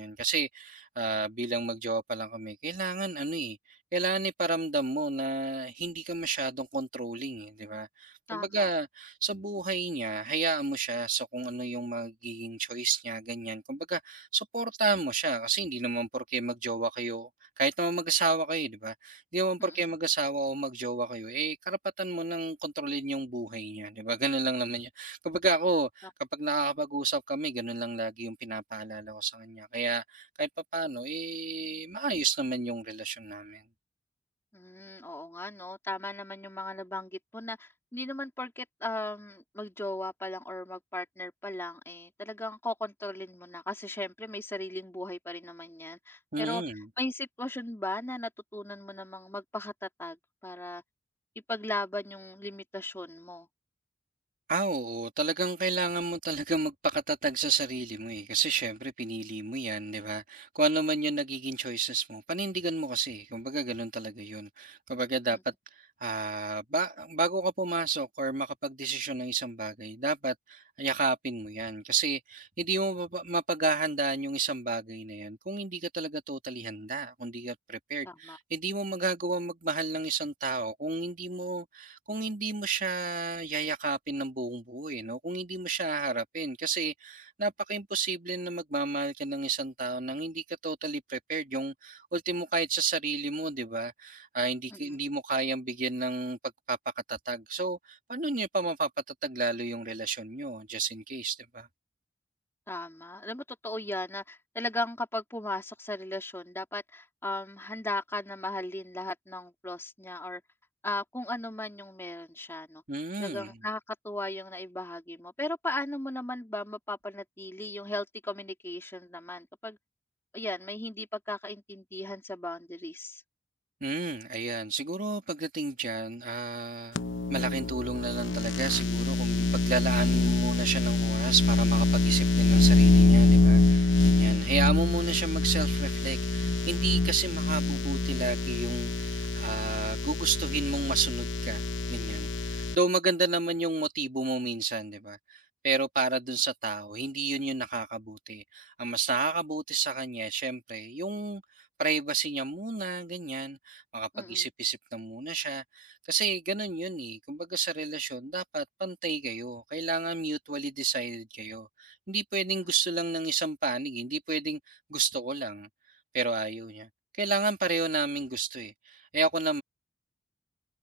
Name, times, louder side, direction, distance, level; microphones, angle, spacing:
voice 1, 0.0-3.6 3.9-17.3 17.6-33.6 46.3-46.9 54.5-65.5 66.0-96.4 96.7-96.8 97.1-98.9 99.2-101.7 112.9-113.5 123.8-127.0 127.3-141.6 141.9-151.4 151.8-165.7 166.1-166.9 167.2-169.6, right 3 dB, 45° right, 2.8 m, -31 dB
voice 2, 8.3-8.7 19.6-19.8 34.5-46.6 47.0-50.2 50.4-50.8 51.5-53.5 78.1-78.4 94.7-95.0 102.7-110.4 110.8-112.8 113.2-119.8 120.3-123.2 154.1-154.5 162.5-162.7, left 1 dB, 15° left, 3.7 m, -37 dB
sound 1, 126.9-142.7, left 2 dB, 85° left, 1.0 m, -25 dB
head